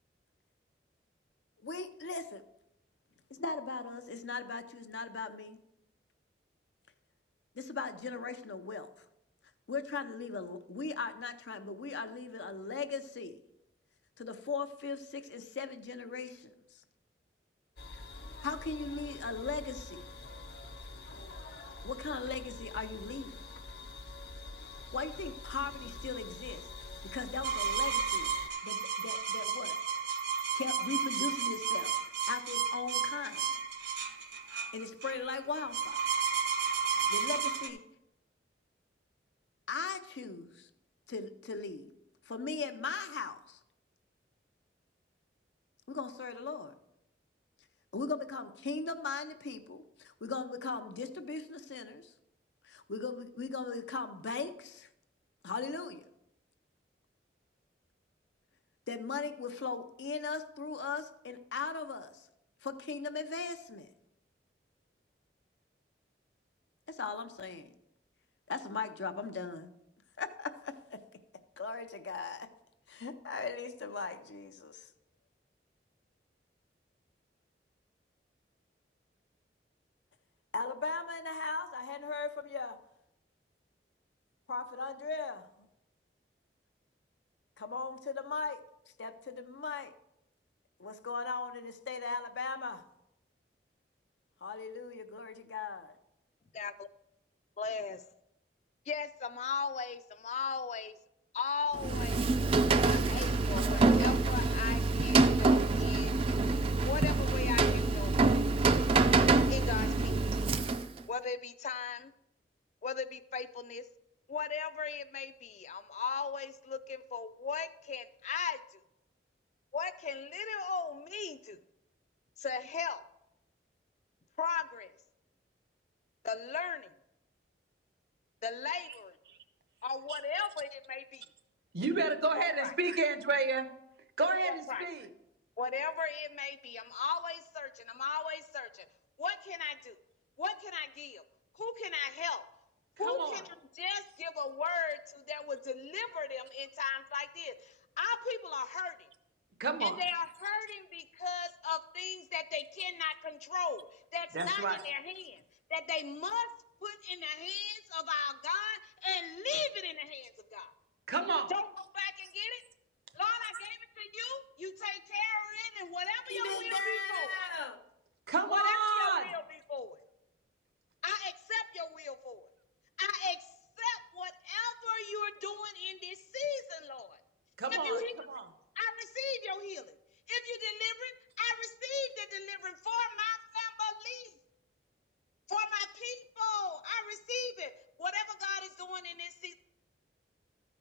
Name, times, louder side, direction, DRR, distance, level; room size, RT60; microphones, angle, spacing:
voice 1, 1.6-2.4 3.3-5.6 7.5-8.9 9.7-13.4 14.2-16.8 18.4-20.0 21.8-23.4 24.9-28.3 28.6-29.8 30.5-31.9 32.3-33.6 34.7-36.0 36.7-37.8 39.7-40.7 41.1-41.9 42.3-43.6 45.9-46.7 47.9-52.1 52.6-54.9 55.4-56.1 58.9-62.3 62.6-63.9 66.9-67.7 68.5-69.7 70.2-71.0 71.6-72.5 72.9-74.9 80.5-82.8 84.5-85.7 87.6-88.6 89.0-89.9 90.8-92.8 94.4-96.0 166.3-167.8, left 4 dB, 90° left, 8 dB, 0.6 m, -38 dB
sound 1, 17.8-28.5, left 2 dB, 65° left, 1.1 m, -46 dB
sound 2, 27.4-37.7, right 6 dB, 85° right, 1.2 m, -33 dB
voice 2, 96.5-96.9 97.6-98.0 98.9-101.0 101.3-102.4 102.9-106.2 106.8-108.1 109.5-110.3 111.1-112.1 112.8-113.8 114.3-118.6 119.7-121.6 122.4-123.0 124.4-124.9 126.2-126.9 128.4-129.1 129.8-131.2 132.4-132.7 134.4-134.8 135.6-138.9 139.2-139.9 140.4-141.2 141.6-142.4 143.0-143.5 143.8-149.1 149.8-153.8 154.1-155.4 155.7-156.5 156.8-160.7 161.5-161.7 161.9-162.6 163.1-167.4 168.5-169.4 169.7-170.0 171.0-172.5 173.0-173.4 173.8-177.2 177.8-178.1 178.8-180.0 180.3-184.3 185.5-187.7 188.0-189.5, left 6 dB, 40° left, 13 dB, 0.4 m, -36 dB
Rain, 101.7-111.0, right 3 dB, 30° right, 0.3 m, -26 dB
voice 3, 131.7-133.7 134.2-135.1 143.0-143.4 149.6-150.0 154.3-154.8 161.1-161.5 168.3-169.3 177.6-178.0 178.3-178.4, right 3 dB, 60° right, 10 dB, 0.7 m, -31 dB
13.5 x 5.1 x 4.4 m, 0.83 s
head